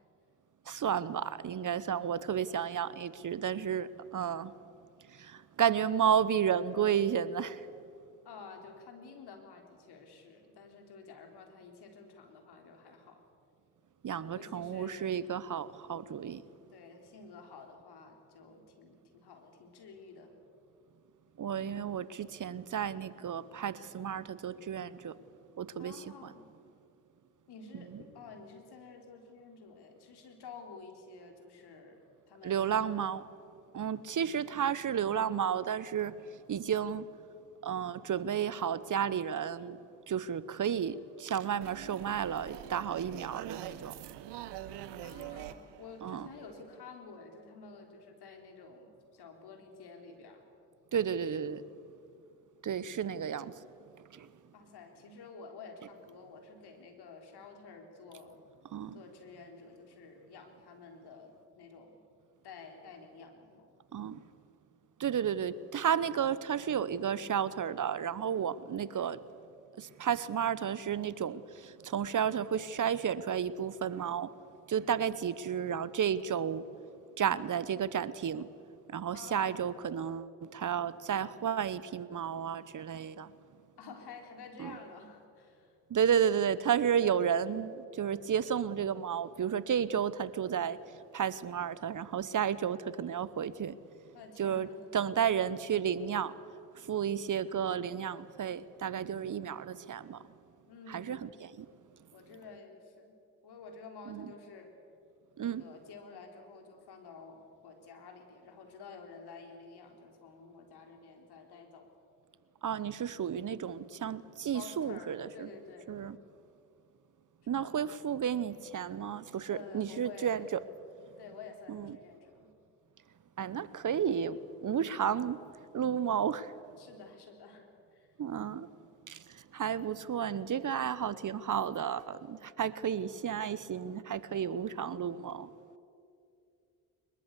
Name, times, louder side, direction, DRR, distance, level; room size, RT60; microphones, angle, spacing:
voice 1, 0.7-4.5 5.1-7.7 14.0-16.4 21.4-25.2 25.6-26.3 32.4-33.2 33.7-36.1 36.5-37.1 37.6-39.8 40.1-44.0 46.0-46.3 50.9-51.6 52.6-53.6 54.1-54.3 58.7-59.0 63.9-64.2 65.0-69.2 69.8-74.3 74.7-76.6 77.2-78.5 78.9-83.3 84.6-84.7 85.9-90.8 91.1-93.8 94.4-96.4 96.7-100.2 100.9-101.7 104.1-104.3 105.4-105.6 112.6-115.5 115.9-116.2 117.5-120.5 121.7-121.9 123.4-125.4 125.7-126.5 128.2-128.7 129.1-135.5, right 8 dB, 45° right, 17 dB, 1.0 m, -32 dB
voice 2, 8.2-13.2 14.1-15.2 16.7-20.3 25.8-26.5 27.5-33.0 34.5-34.6 45.0-50.4 54.5-58.4 58.9-62.0 62.4-63.7 79.1-79.7 83.8-85.8 86.8-86.9 94.1-94.9 100.7-101.4 102.1-103.2 103.4-104.7 105.4-111.9 114.5-116.0 117.5-117.8 119.5-120.5 121.2-122.5 126.8-127.7 127.9-128.1 132.6-132.7, left 4 dB, 65° left, 3 dB, 3.8 m, -51 dB
sound 1, 41.6-46.8, right 12 dB, 75° right, 1.1 m, -45 dB
22.5 x 22.0 x 8.3 m, 2.5 s
hypercardioid pair, 40°, 42 cm